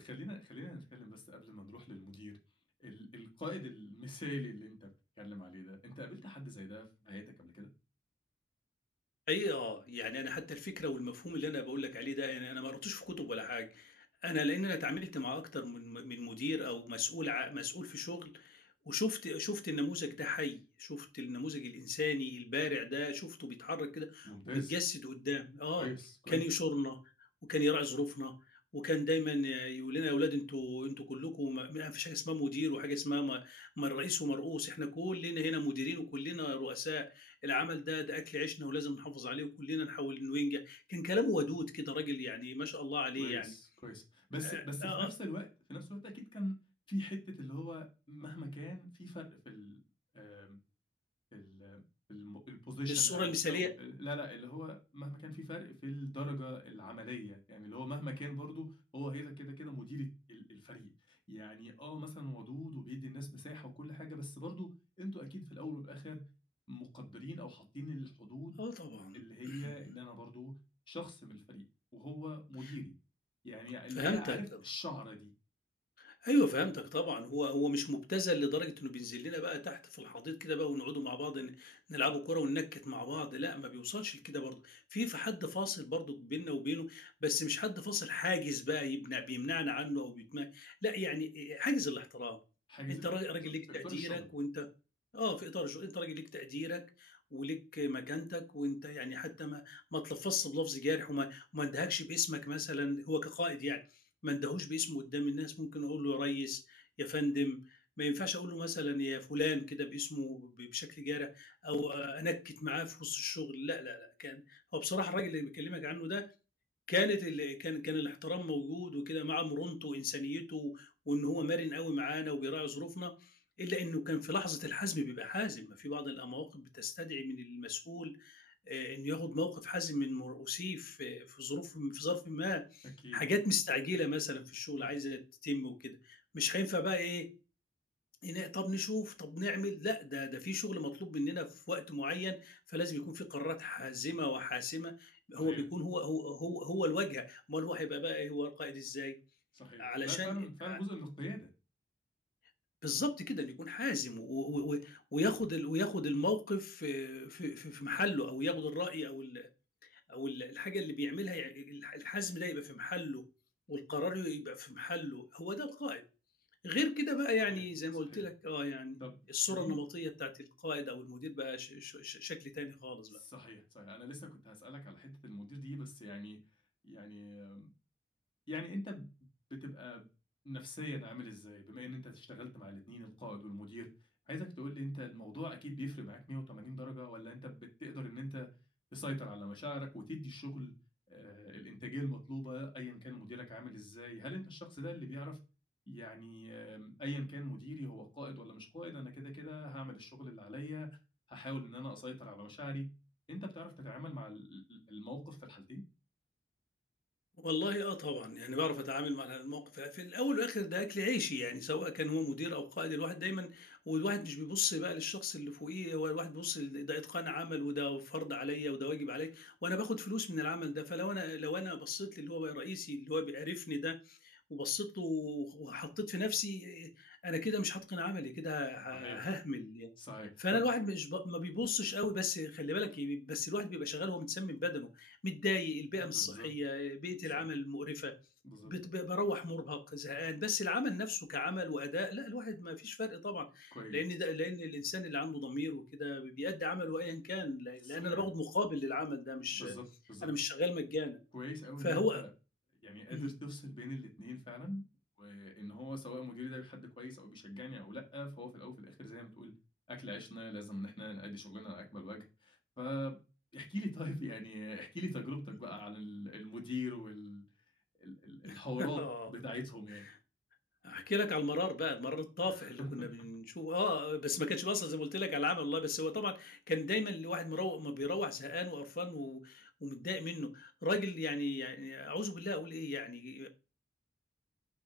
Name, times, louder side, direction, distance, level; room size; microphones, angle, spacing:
voice 1, 0.0-2.4 2.8-4.9 5.2-7.7 24.2-24.7 25.8-26.4 43.2-46.6 46.9-49.8 50.1-50.6 51.3-51.8 52.1-66.3 66.7-68.6 69.1-70.6 70.9-71.6 71.9-72.9 73.4-75.3 92.7-93.1 93.4-94.3 133.0-133.2 134.8-134.9 145.4-145.6 149.5-151.5 167.5-167.6 168.0-168.2 169.0-169.2 169.5-169.8 173.1-176.4 176.8-177.7 178.5-179.1 179.5-180.1 180.4-183.9 184.3-188.5 188.9-190.7 191.1-195.4 195.9-200.9 201.3-202.9 203.3-205.8 228.9-229.2 230.0-230.6 236.1-236.5 237.3-237.4 238.4-238.7 243.7-244.0 247.8-248.2 249.6-250.3 251.3-252.3 252.8-254.8 255.2-259.5 259.9-263.2 263.5-267.4 268.0-270.0 272.4-273.3, left 1 dB, 30° left, 1.5 m, -44 dB
voice 2, 9.3-24.3 24.7-25.9 26.3-27.0 27.5-28.4 28.7-43.5 44.4-45.1 52.9-53.7 68.6-69.7 72.6-72.7 73.9-74.4 76.0-92.4 92.9-94.7 95.1-103.8 104.2-107.6 108.0-116.3 116.9-123.3 123.6-137.3 138.2-149.2 149.8-150.3 150.6-150.8 152.8-159.5 160.1-163.2 163.7-166.0 166.6-169.0 169.3-173.2 207.4-229.9 230.4-238.1 238.6-249.7 250.2-251.2 251.8-252.2 253.1-253.3 268.4-269.3 270.8-283.5, left 2 dB, 55° left, 1.0 m, -36 dB
6.2 x 3.5 x 5.9 m
head